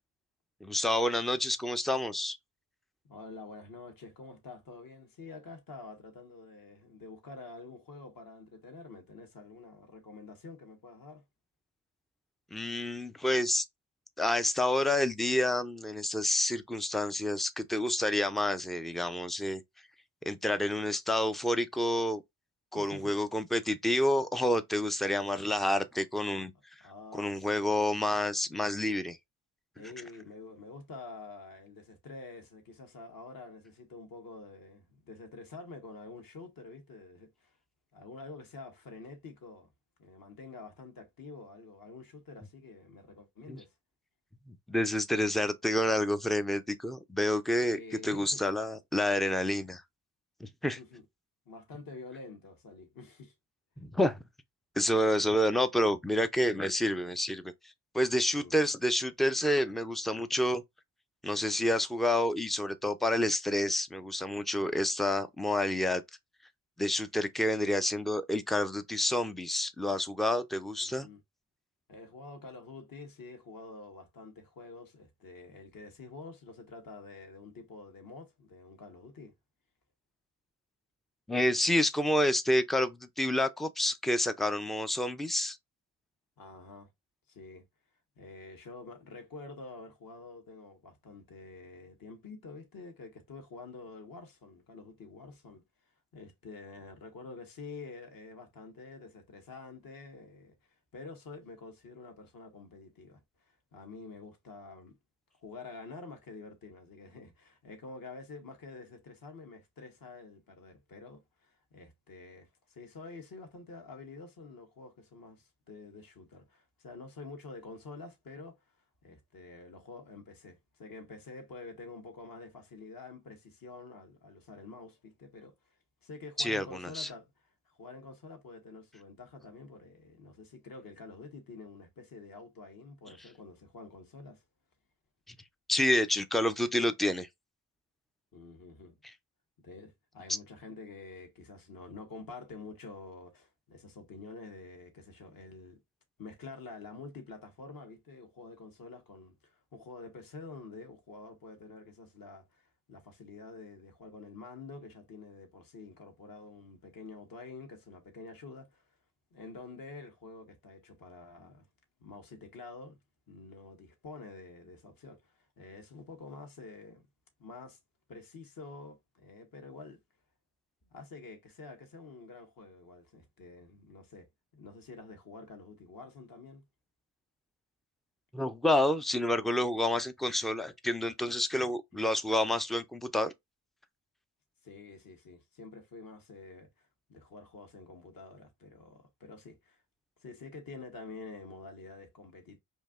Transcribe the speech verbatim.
Gustavo, buenas noches, ¿cómo estamos? Hola, buenas noches, ¿cómo estás? ¿Todo bien? Sí, acá estaba tratando de, de buscar algún juego para entretenerme. ¿Tenés alguna recomendación que me puedas dar? Mm, pues a esta hora del día, en estas circunstancias, ¿qué te gustaría más? Eh, digamos, eh, entrar en un estado eufórico con un juego competitivo o te gustaría más relajarte con un, con Ah, un sí. juego más, más libre? Sí, me, gu- me gusta el desestrés. Quizás a- ahora necesito un poco de desestresarme con algún shooter, ¿viste? Algún, algo que sea frenético, que me mantenga bastante activo, algo, algún shooter así que me recomiendes. Desestresarte con algo frenético. Veo que, que te Sí, gusta la, la adrenalina. bastante violento salí. Eso, eso veo, no, pero mira que me sirve, me sirve. Pues de shooters, de shooters eh, me gusta mucho, no sé si has jugado y sobre todo para el estrés, me gusta mucho esta modalidad de shooter que vendría siendo el Call of Duty Zombies. ¿Lo has jugado? ¿Te gusta? Mm. He jugado Call of Duty, sí, he jugado bastantes juegos. Este, el que decís vos no se trata de, de un tipo de mod de un Call of Duty. Eh, sí, es como este Call of Duty Black Ops que sacaron modo zombies. Ajá, sí. Eh, yo me- recuerdo haber jugado, tengo bastante tiempito, ¿viste? Que, que estuve jugando el Warzone, Call of Duty Warzone. Este, recuerdo que sí, e- es bastante desestresante, eh, pero soy, me considero una persona competitiva. A mí me gusta jugar a ganar más que divertirme, así que es como que a veces más que desestresarme me estresa el perder, pero este, sí, soy, soy bastante habilidoso en los juegos que son más de, de shooter. O sea, no soy mucho de consolas, pero este, los juegos en P C. Sé que en P C puede que tenga un poco más de facilidad en precisión al, al usar el mouse, ¿viste? Pero sé que jugar Sí, en consola, algunas. ta- jugar en consola puede tener su ventaja también, porque no sé si creo que el Call of Duty tiene una especie de auto-aim, puede ser cuando se juegan consolas. Sí, de hecho, el Call of Duty lo tiene. Ujú. De- hay mucha gente que quizás no, no comparte mucho esas opiniones de, qué sé yo, el mezclar la, la multiplataforma, ¿viste? Un juego de consolas con un juego de P C donde un jugador puede tener quizás la, la facilidad de, de jugar con el mando, que ya tiene de por sí incorporado un pequeño auto-aim, que es una pequeña ayuda, en donde el juego que está hecho para mouse y teclado no dispone de, de esa opción. Eh, es un poco más, eh, más preciso, eh, pero igual hace que, que sea, que sea un gran juego igual. Este, no sé, no sé si eras de jugar Call of Duty Warzone también. Lo he jugado, sin embargo, lo he jugado más en consola. Entiendo entonces que lo, lo has jugado más tú en computador. Sí, sí, sí. Siempre fui más eh, de jugar juegos en computadoras, pero, pero sí. Sí, sé que tiene también eh, modalidades competitivas.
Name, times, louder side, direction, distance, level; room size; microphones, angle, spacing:
voice 1, 0.6-2.4 12.5-13.6 14.2-19.6 20.3-22.2 22.7-26.5 27.1-29.2 43.5-43.6 44.5-49.8 50.4-50.8 53.8-54.2 54.8-57.5 57.9-60.6 61.2-66.0 66.8-71.1 81.3-85.6 126.4-127.1 135.3-135.4 135.7-137.3 178.3-183.3, left 1 dB, ahead, 0.4 m, -29 dB
voice 2, 3.0-11.2 22.7-23.1 26.8-27.5 29.8-37.5 37.9-39.7 40.0-43.7 47.6-48.4 50.6-51.0 51.4-53.3 58.3-58.7 70.8-71.2 71.9-79.3 86.4-86.9 87.3-87.7 88.2-95.6 96.1-100.6 100.9-104.9 105.4-118.6 119.0-125.5 126.0-127.3 127.7-134.4 138.3-138.9 139.6-145.8 146.2-158.8 159.3-161.7 162.0-163.0 163.3-167.0 167.4-167.8 168.1-170.0 170.9-176.6 181.9-182.0 184.6-189.8 190.2-192.6, left 3 dB, 50° left, 1.3 m, -48 dB
4.5 x 2.7 x 2.4 m
supercardioid pair, 50°, 45 cm